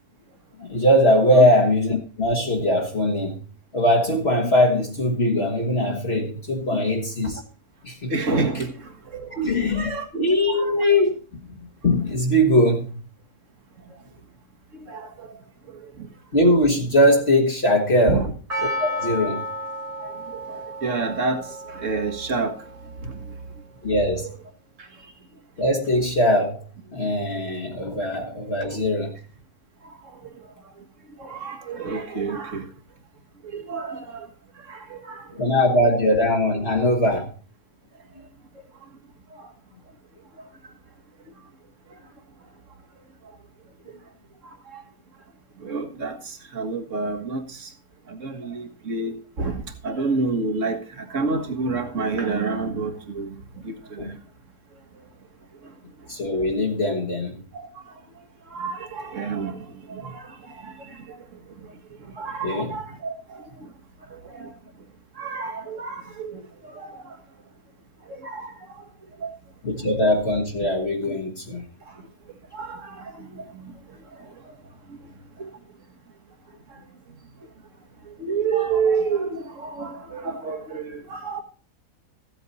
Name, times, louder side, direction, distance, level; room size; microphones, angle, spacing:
voice 1, 0.6-3.4 3.7-7.4 7.8-8.1 9.4-11.1 11.8-12.9 16.3-18.2 18.8-19.4 23.8-24.3 25.6-26.6 26.9-29.1 35.4-37.3 54.0-54.1 56.1-57.3 62.4-62.7 69.6-71.6, left 1 dB, 45° left, 1.8 m, -21 dB
voice 2, 8.1-10.1 10.5-10.8 14.8-15.3 16.0-16.1 18.1-18.3 20.0-22.6 23.0-23.1 24.2-24.4 24.8-24.9 30.4-30.5 31.2-32.7 33.5-34.3 34.7-35.8 39.4-39.5 44.7-44.8 45.6-47.7 48.1-53.4 53.6-54.2 57.5-57.7 58.5-61.2 62.2-63.7 64.1-64.5 65.2-66.4 66.7-67.2 68.1-68.9 69.2-69.3 72.5-73.7 74.9-75.0 75.4-75.5 78.2-81.4, right 4 dB, 60° right, 1.9 m, -29 dB
Percussion, 18.5-22.9 23.1-23.2, equal, 25° right, 1.6 m, -32 dB
15.0 x 8.0 x 4.1 m
omnidirectional pair, 1.5 m